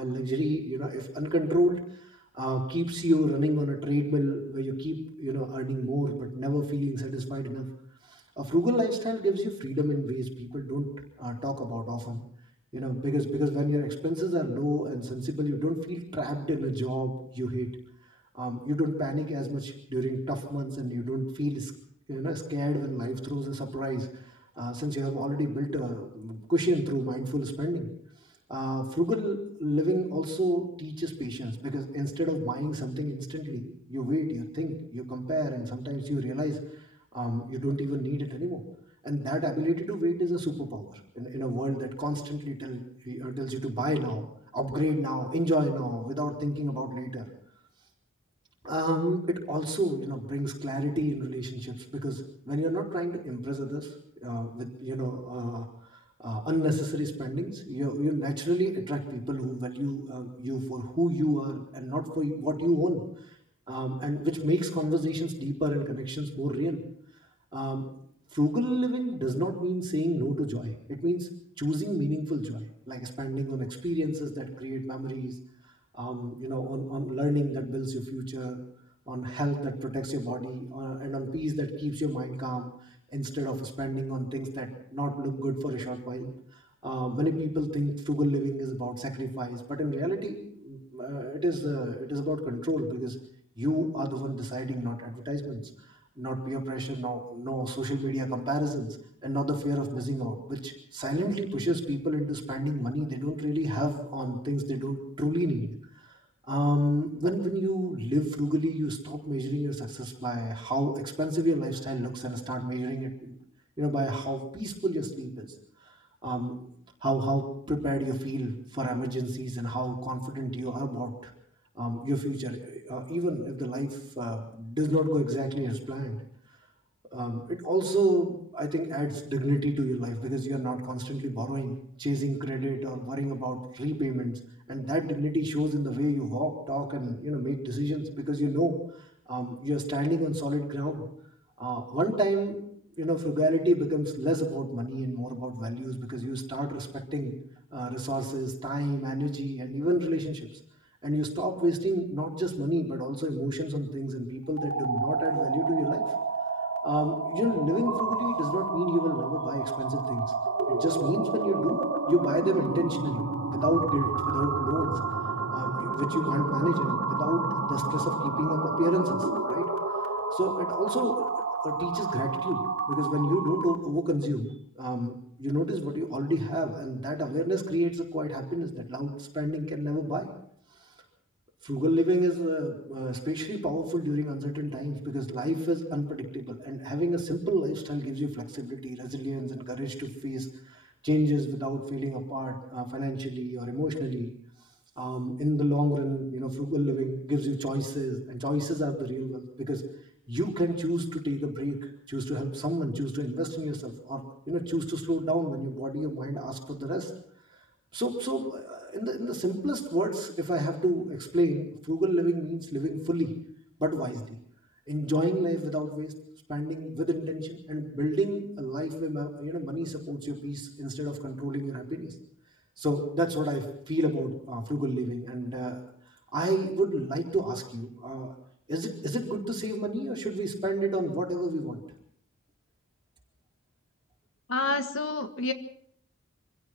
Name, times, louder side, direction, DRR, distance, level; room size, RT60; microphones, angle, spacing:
voice 1, 0.0-1.8 2.3-7.6 8.1-10.9 11.2-12.2 12.7-17.7 18.3-21.7 22.1-24.1 24.6-27.9 28.5-36.6 37.1-38.6 39.0-44.2 44.5-47.2 48.6-53.9 54.2-55.7 56.2-63.0 63.7-66.8 67.5-67.9 68.3-71.3 71.6-75.4 75.9-78.6 79.1-82.7 83.1-86.3 86.8-93.2 93.6-95.6 96.2-99.0 99.2-105.7 106.5-113.3 113.8-115.5 116.2-116.7 117.0-121.3 121.7-126.2 127.1-134.4 134.7-138.8 139.3-141.0 141.6-142.6 143.0-147.3 147.7-150.5 151.0-156.0 156.8-160.3 160.7-165.0 165.5-167.4 167.7-169.6 170.3-171.3 171.6-172.6 172.9-180.3 181.6-194.3 195.0-199.8 200.3-207.1 207.9-213.3 213.8-214.2 214.9-216.1 216.5-222.1 222.8-225.8 226.3-228.3 228.7-231.8, equal, 20° right, -2 dB, 4.2 m, -30 dB
sound 1, 154.5-173.9, right 4 dB, 75° right, 2.2 m, -30 dB
voice 2, 234.5-235.5, left 3 dB, 65° left, 8 dB, 1.5 m, -28 dB
25.5 x 16.5 x 6.2 m, 0.66 s
head